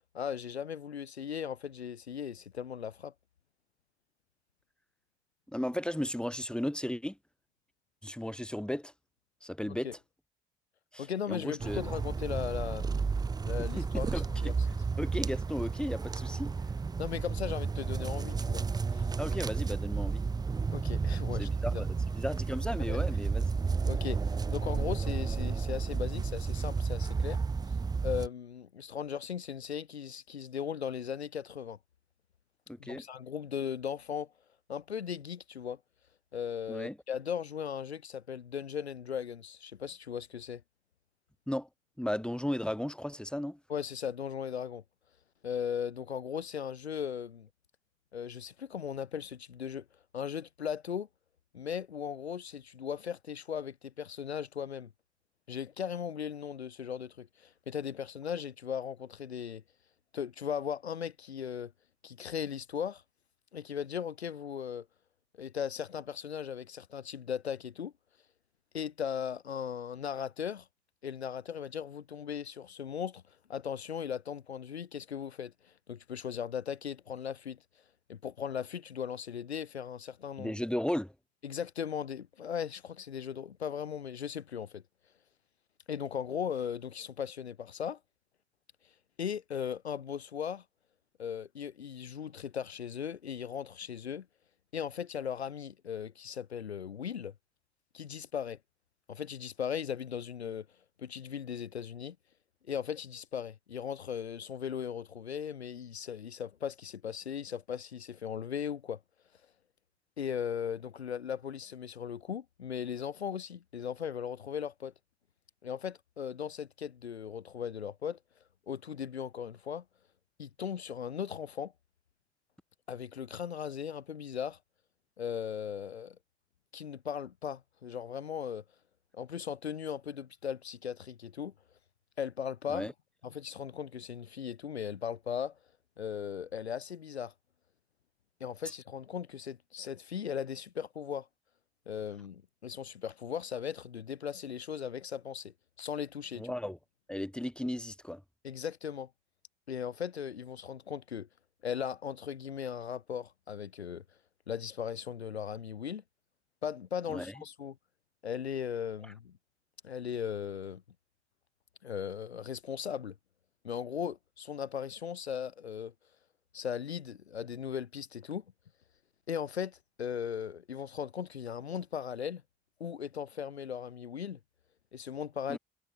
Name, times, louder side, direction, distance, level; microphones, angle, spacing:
voice 1, 0.1-3.1 9.6-9.9 11.0-12.9 13.5-14.1 14.4-14.7 17.0-18.6 18.9-19.1 20.7-21.8 22.8-23.0 23.9-27.4 27.6-31.8 32.8-34.3 34.7-35.8 36.3-40.6 43.7-44.8 45.4-47.5 48.1-49.8 50.1-51.1 51.5-54.9 55.5-59.6 60.1-61.7 62.0-63.0 63.5-64.9 65.4-67.9 68.7-70.7 71.0-73.2 73.5-77.6 78.1-80.5 81.4-84.8 85.9-88.0 89.2-90.6 91.2-94.3 94.7-97.3 97.9-98.6 99.1-100.7 101.0-102.2 102.7-109.0 110.2-114.9 115.6-118.2 118.7-119.8 120.4-121.7 122.9-124.6 125.2-126.2 126.7-128.6 129.1-131.5 132.2-132.9 133.2-135.6 136.0-137.3 138.4-141.3 141.9-145.5 145.8-146.5 148.4-149.1 149.7-151.3 151.6-154.0 154.5-156.0 156.6-157.8 158.2-159.3 159.8-160.8 161.8-163.1 163.6-165.9 166.5-168.4 169.3-172.4 172.8-174.4 174.9-175.6, left 8 dB, 80° left, 1.0 m, -38 dB
voice 2, 5.5-7.2 8.0-8.9 9.4-9.9 10.9-11.8 13.6-14.5 15.0-16.5 19.2-20.2 21.4-21.9 22.2-23.5 32.7-33.0 36.7-36.9 41.5-41.7 42.0-43.6 80.4-81.1 132.7-132.9 146.4-146.8 147.1-148.2 157.1-157.3 175.5-175.6, equal, 5° left, 4.2 m, -35 dB
sound 1, 11.6-28.3, right 4 dB, 15° right, 0.5 m, -32 dB
figure-of-eight pair, 50°, 32 cm